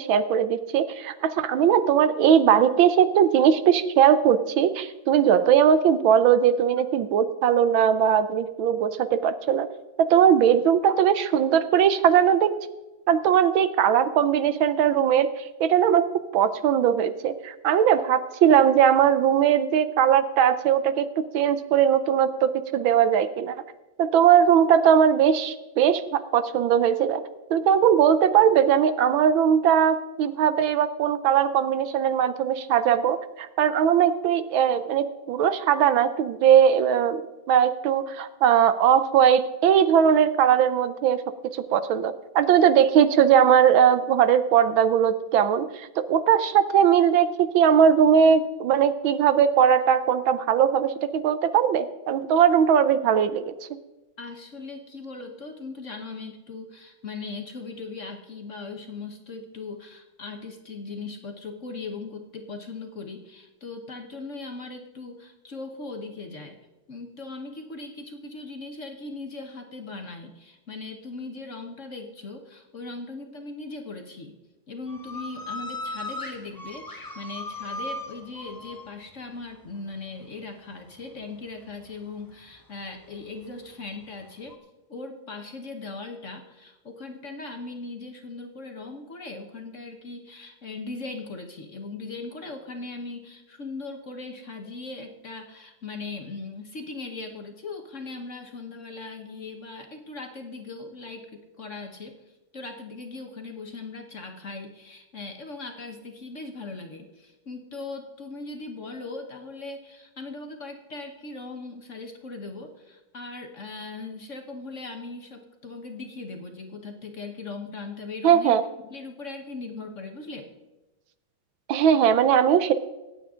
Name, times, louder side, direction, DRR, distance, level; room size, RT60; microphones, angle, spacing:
voice 1, 0.0-9.7 10.0-12.6 13.1-23.6 24.0-27.2 27.5-37.2 37.5-41.2 41.5-53.4 118.2-118.6 121.7-122.7, right 8 dB, 75° right, 13 dB, 1.4 m, -20 dB
voice 2, 54.2-66.6 66.9-74.4 74.7-84.6 84.9-102.1 102.5-118.6 118.8-120.5, left 3 dB, 45° left, 4 dB, 1.2 m, -39 dB
sound 1, 74.9-79.7 80.0-80.4 80.7-81.6 82.2-84.5, left 2 dB, 20° left, 0.5 m, -38 dB
25.0 x 8.8 x 3.7 m, 1.1 s
omnidirectional pair, 2.3 m